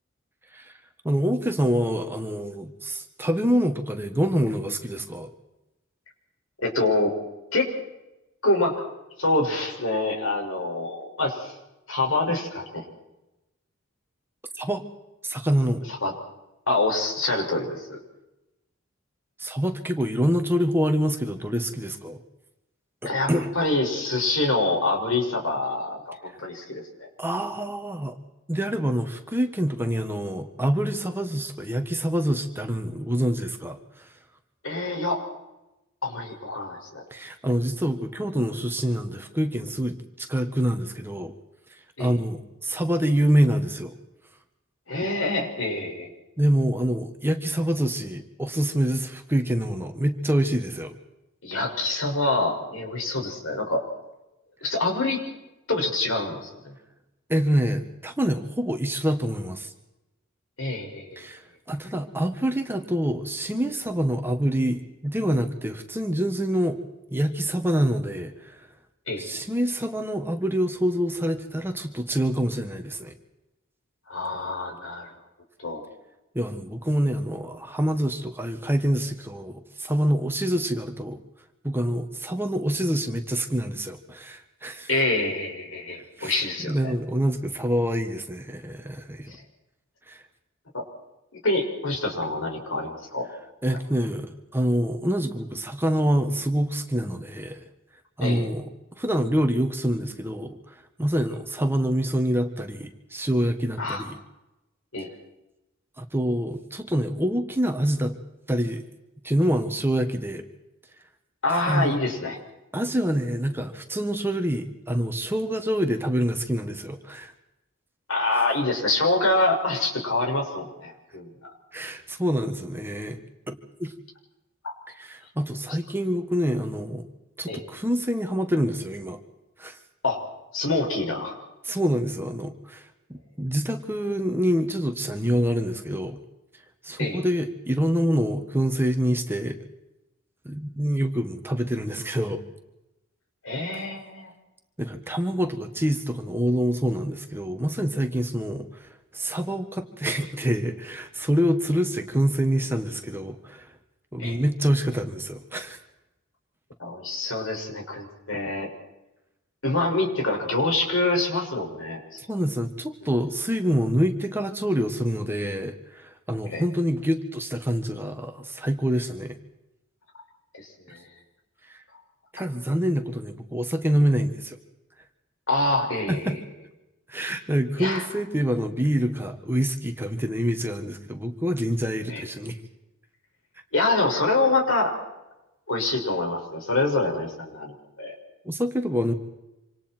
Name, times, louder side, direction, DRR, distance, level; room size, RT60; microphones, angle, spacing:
voice 1, 1.0-5.3 14.5-14.8 15.2-15.8 19.4-22.2 23.0-23.5 27.2-28.2 28.5-34.1 37.1-41.3 42.0-43.9 46.4-50.9 57.3-59.7 61.2-61.4 61.7-66.8 67.1-68.7 69.2-73.1 76.3-81.2 81.6-84.9 86.2-86.4 86.6-89.3 90.1-90.2 93.6-97.6 98.2-98.7 99.0-100.6 101.0-104.2 106.0-108.2 108.5-108.8 109.2-110.4 111.6-111.9 112.7-117.3 121.7-123.2 123.5-123.9 124.9-127.0 127.4-129.2 129.6-129.8 131.6-136.2 136.8-139.6 140.4-142.4 144.8-153.7 154.1-155.8 162.3-169.4 171.7-171.8 172.3-174.6 176.1-176.4 177.1-182.6 188.4-189.1, equal, 10° right, 5 dB, 1.7 m, -26 dB
voice 2, 6.6-7.1 7.5-7.7 8.4-8.8 9.2-11.5 11.9-12.9 16.0-16.1 16.7-18.0 23.0-27.1 34.6-35.2 36.0-37.0 42.0-42.1 44.9-46.1 51.4-53.8 54.6-55.2 55.7-56.5 60.6-61.2 69.1-69.4 74.1-75.1 75.6-75.8 84.9-86.9 89.3-89.4 90.7-90.8 91.4-93.3 93.7-93.8 98.2-98.5 103.8-104.0 104.9-105.1 111.4-112.4 118.1-121.5 124.6-124.7 127.5-127.6 130.0-130.2 130.5-131.3 137.0-137.2 143.4-144.3 154.2-154.4 156.8-158.7 159.6-162.0 166.5-166.6 170.6-171.0 175.5-176.4 177.8-178.0 182.1-182.2 183.7-184.9 185.7-188.1, left 2 dB, 75° left, 2 dB, 6.1 m, -26 dB
27.0 x 26.5 x 4.6 m, 0.94 s
head